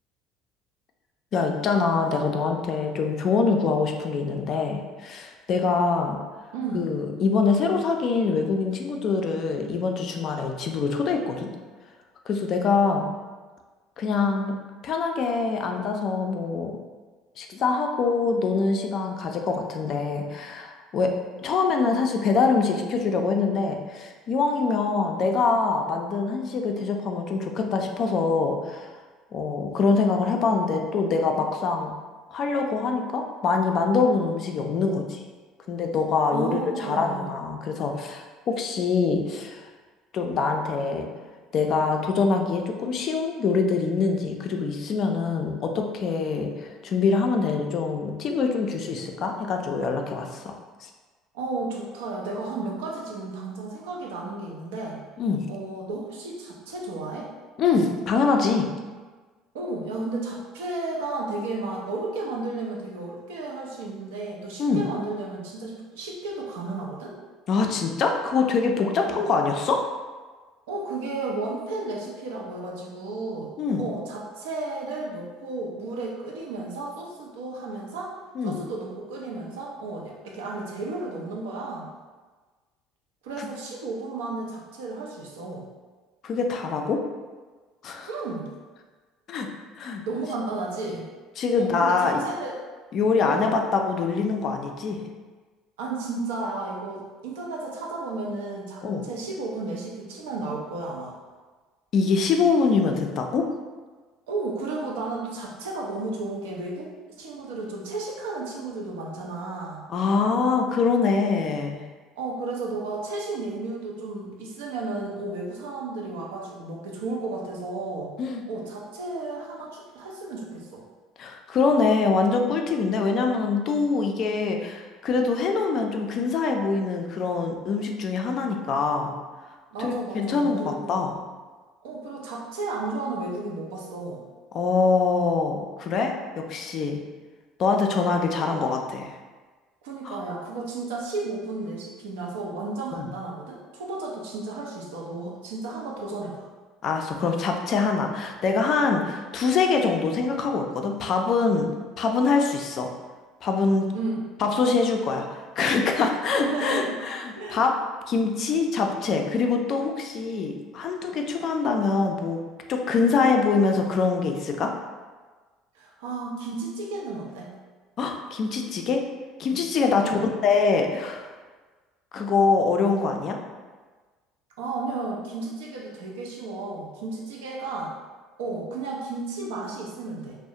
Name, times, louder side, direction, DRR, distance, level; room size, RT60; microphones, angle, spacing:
voice 1, 1.3-6.2 6.7-11.5 12.3-13.1 14.0-14.5 14.8-16.7 17.4-21.1 21.4-28.9 29.3-31.9 32.3-35.2 35.7-39.6 40.1-41.1 41.5-50.9 55.2-55.5 57.6-58.7 64.6-64.8 67.5-69.9 73.6-73.9 78.4-78.6 83.4-83.5 86.2-87.0 87.8-88.1 89.3-89.5 89.8-90.0 91.4-92.2 92.9-95.0 98.8-99.1 101.9-103.5 109.9-111.8 118.2-118.4 121.2-129.1 129.8-131.1 134.5-137.0 137.6-139.1 140.0-140.2 142.9-143.1 146.8-151.7 152.0-152.9 153.4-153.9 154.4-157.7 158.1-162.4 162.7-164.7 168.0-169.0 169.4-171.2 172.1-173.4, left 4 dB, 55° left, 3 dB, 0.3 m, -24 dB
voice 2, 6.5-6.8 36.3-37.3 51.3-55.0 55.5-57.3 59.5-67.1 69.0-69.2 70.7-78.1 78.4-81.9 83.2-85.6 88.1-88.5 90.0-91.1 91.6-92.6 93.2-93.5 95.8-101.1 104.3-106.9 107.2-109.9 112.2-118.1 118.5-120.8 129.7-131.1 131.8-134.2 138.5-138.8 139.8-146.5 153.9-154.3 156.4-157.0 157.4-157.6 165.7-167.5 170.0-170.2 174.6-177.9 178.4-180.4, right 3 dB, 85° right, -2 dB, 0.4 m, -33 dB
2.3 x 2.0 x 2.7 m, 1.3 s
hypercardioid pair, 75°, 0 cm